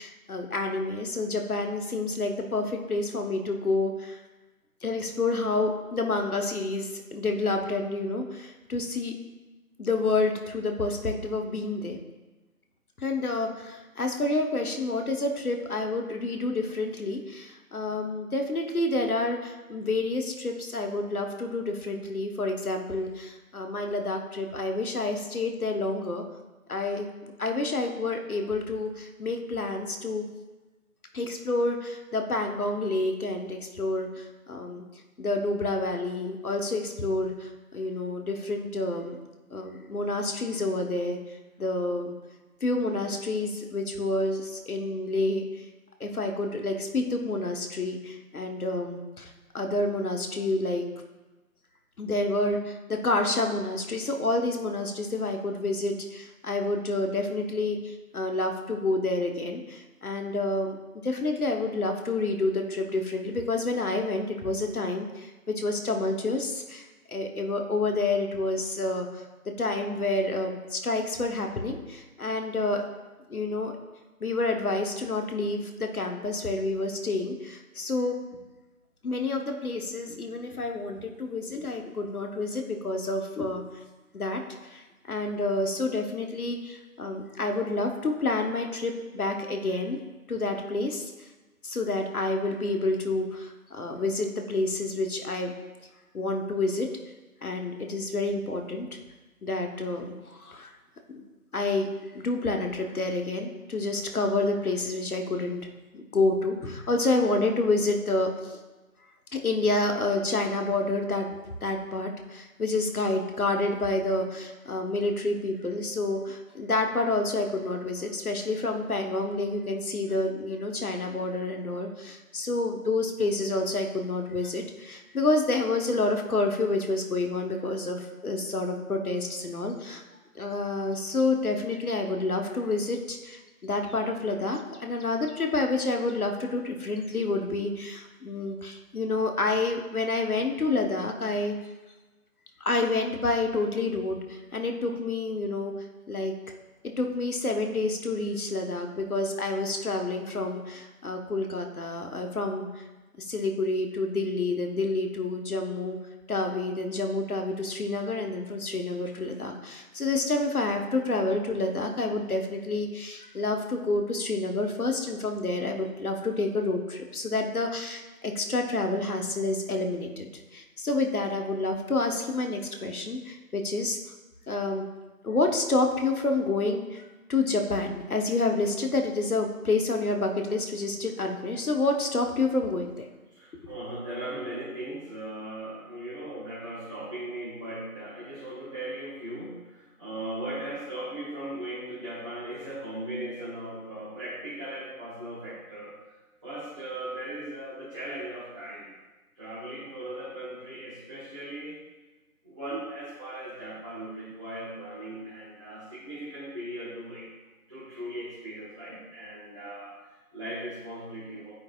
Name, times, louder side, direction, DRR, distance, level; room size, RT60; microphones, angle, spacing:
voice 1, 0.0-4.2 4.8-9.1 9.8-12.0 13.0-26.2 26.7-30.2 31.1-34.8 35.2-39.2 39.5-41.2 41.6-42.1 42.6-45.7 46.0-50.8 52.0-60.8 61.0-69.2 69.6-72.8 73.3-73.7 74.2-78.2 79.0-83.6 84.1-90.0 90.3-91.1 91.6-95.5 96.1-96.9 97.4-98.9 99.4-100.7 101.5-101.9 102.1-105.6 105.9-108.6 109.3-111.3 111.6-130.0 130.3-141.5 142.6-145.7 146.1-146.3 147.0-152.8 153.3-156.0 156.3-170.3 170.5-174.0 174.5-174.9 175.2-177.0 177.3-183.1 183.5-183.7, left 2 dB, 70° left, 3 dB, 1.1 m, -29 dB
voice 2, 183.3-196.1 196.4-198.9 199.3-201.8 202.4-207.3 207.7-211.5, right 1 dB, 20° right, -12 dB, 1.3 m, -38 dB
10.5 x 4.8 x 2.3 m, 1.2 s
figure-of-eight pair, 160°, 44 cm